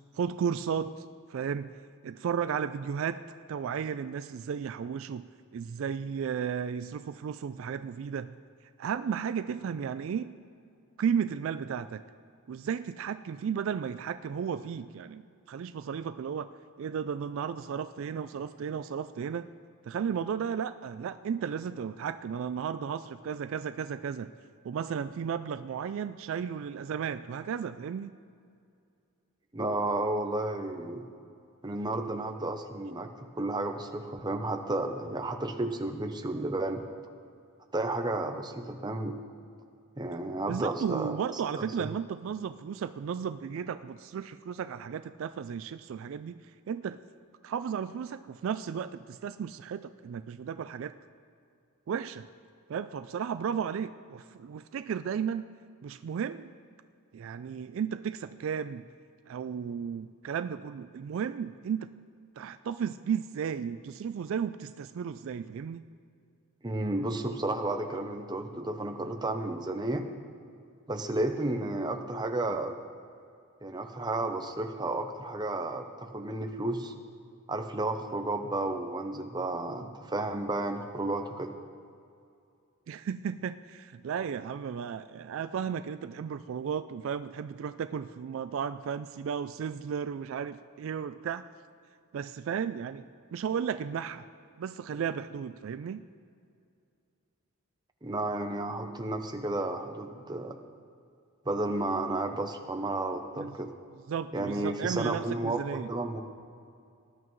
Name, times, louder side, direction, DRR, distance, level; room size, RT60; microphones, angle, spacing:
voice 1, 0.1-1.0 1.3-1.7 2.0-3.2 3.5-5.3 5.5-8.3 8.8-10.4 11.0-12.0 12.5-16.5 16.8-19.5 19.8-24.3 24.6-28.1 40.5-46.4 46.7-47.0 47.4-50.9 51.9-52.3 52.7-55.5 55.8-56.5 57.1-58.8 59.3-61.9 62.4-65.8 82.9-91.4 92.1-93.1 93.3-94.3 94.6-96.1 103.4-103.5 104.1-105.9, right 7 dB, 65° right, 12 dB, 0.3 m, -34 dB
voice 2, 29.5-31.0 31.6-36.8 37.7-39.2 40.0-41.6 66.6-70.0 70.9-72.7 73.6-76.9 77.5-81.5 98.0-100.6 101.5-103.7 104.3-106.2, right 2 dB, 20° right, 5 dB, 0.7 m, -32 dB
19.0 x 11.0 x 3.1 m, 2.4 s
head